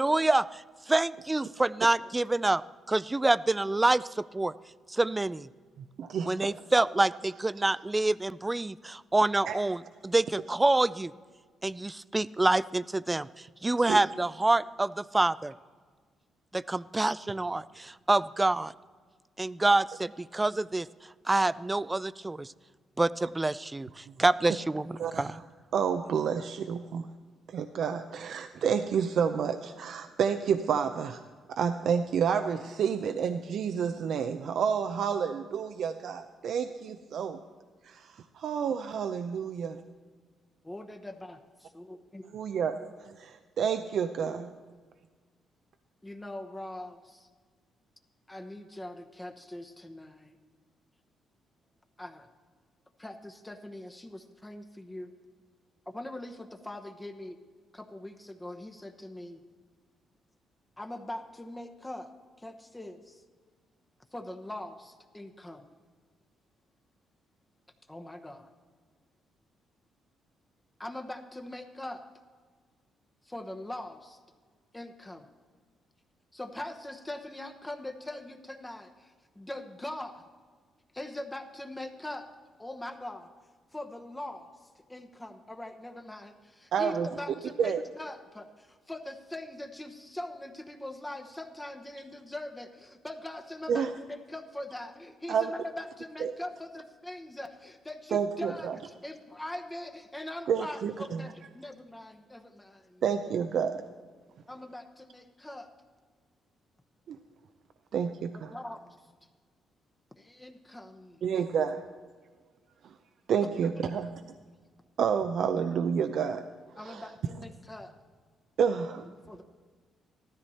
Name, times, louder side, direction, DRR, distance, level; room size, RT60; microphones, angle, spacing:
voice 1, 0.0-2.6 2.9-4.5 4.9-5.5 6.3-11.1 11.6-15.5 16.5-18.7 19.4-20.9 21.3-22.5 23.0-25.4, right 2 dB, 15° right, 19 dB, 0.3 m, -27 dB
voice 2, 6.0-6.5 9.5-9.6 13.9-14.0 25.0-25.3 25.7-27.1 27.5-31.2 31.5-37.4 37.8-39.8 42.3-44.5 86.7-87.1 87.6-87.8 93.7-93.9 95.3-95.5 96.2-96.3 98.1-98.7 100.5-101.2 103.0-103.8 107.1-107.2 107.9-108.5 111.2-111.8 113.3-114.1 115.0-116.4 116.9-117.0 118.6-119.0, right 7 dB, 65° right, 8 dB, 0.5 m, -29 dB
voice 3, 40.6-42.2 44.2-44.5 46.0-47.3 48.3-50.4 52.0-52.3 53.0-55.1 55.9-57.4 57.7-59.4 60.8-62.1 62.4-63.2 64.1-65.6 67.9-68.5 70.8-72.0 73.2-74.2 74.7-75.3 76.3-80.2 80.9-82.3 82.6-83.3 83.7-103.0 104.5-105.7 108.3-109.3 110.1-111.2 116.8-117.9 119.3-119.4, left 1 dB, 15° left, 5 dB, 0.9 m, -42 dB
14.0 x 13.0 x 4.2 m, 1.5 s
cardioid pair, 90°, 0 cm